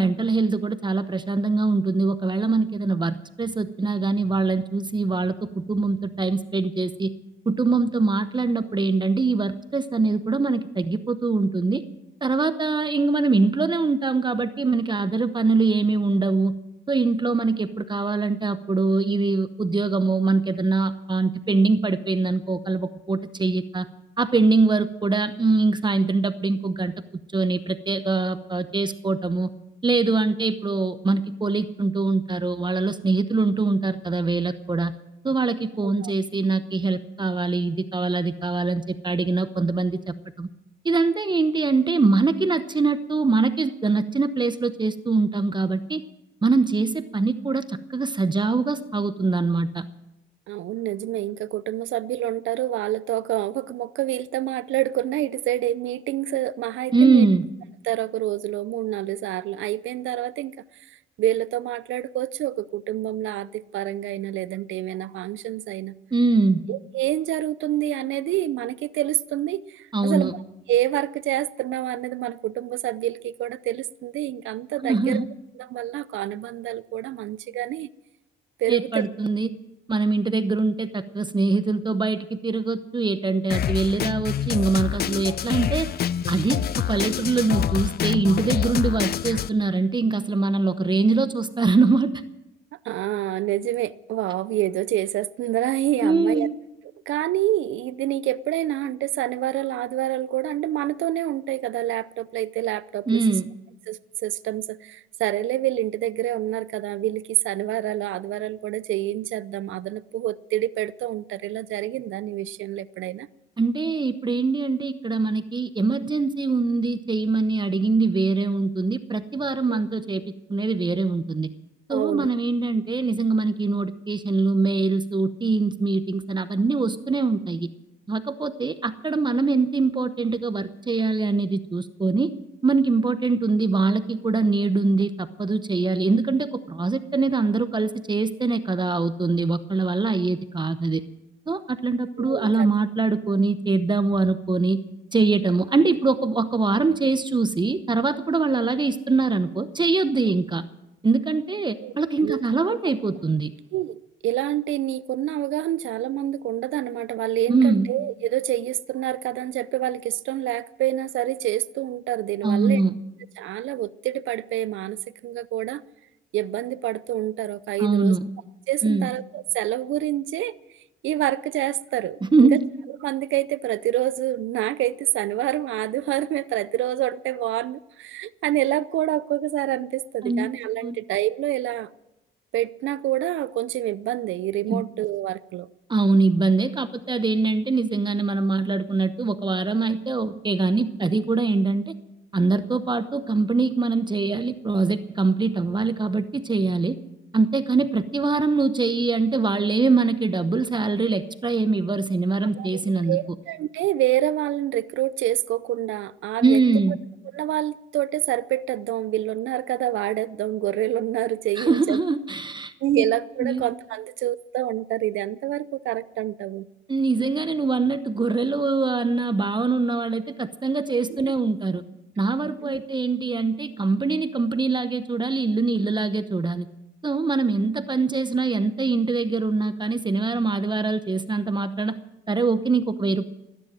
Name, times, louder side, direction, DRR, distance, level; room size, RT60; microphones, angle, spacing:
voice 1, 0.0-7.1 7.5-11.8 12.2-16.5 16.9-23.9 24.2-26.9 27.3-29.5 29.8-34.9 35.2-40.5 40.8-46.0 46.4-49.9 56.9-57.4 66.1-66.6 69.9-70.3 74.8-75.2 78.7-79.5 79.9-85.9 86.3-92.1 96.0-96.5 103.1-103.5 113.6-120.2 120.5-121.5 121.9-127.7 128.1-132.3 132.6-141.0 141.5-144.8 145.1-150.6 151.0-153.5 157.5-157.9 162.4-163.0 167.8-168.3 168.8-169.1 172.2-172.6 180.2-180.5 180.8-180.9 184.7-184.8 185.9-191.9 192.3-197.0 197.3-203.2 206.4-207.0 211.6-213.0 213.4-213.6 216.9-221.8 222.2-226.7 227.0-232.0 232.3-233.2, right 4 dB, 20° right, 11 dB, 0.8 m, -23 dB
voice 2, 50.5-57.3 57.8-60.6 61.2-66.0 66.7-70.3 70.7-75.2 75.6-77.9 78.6-79.1 92.8-96.5 97.1-103.2 103.9-113.3 119.7-119.8 121.9-122.3 142.2-142.7 151.8-151.9 152.2-152.4 153.7-154.0 154.2-162.8 163.4-165.8 166.3-168.2 168.7-170.6 171.0-172.6 173.0-181.9 182.5-185.7 202.6-202.8 203.1-206.6 207.3-212.0 212.8-216.7 221.3-221.4 222.6-222.7, right 13 dB, 75° right, 19 dB, 0.6 m, -27 dB
Drum kit, 83.5-89.5, left 10 dB, 50° left, 0.5 m, -26 dB
18.0 x 10.0 x 7.6 m, 0.93 s
cardioid pair, 90°, 20 cm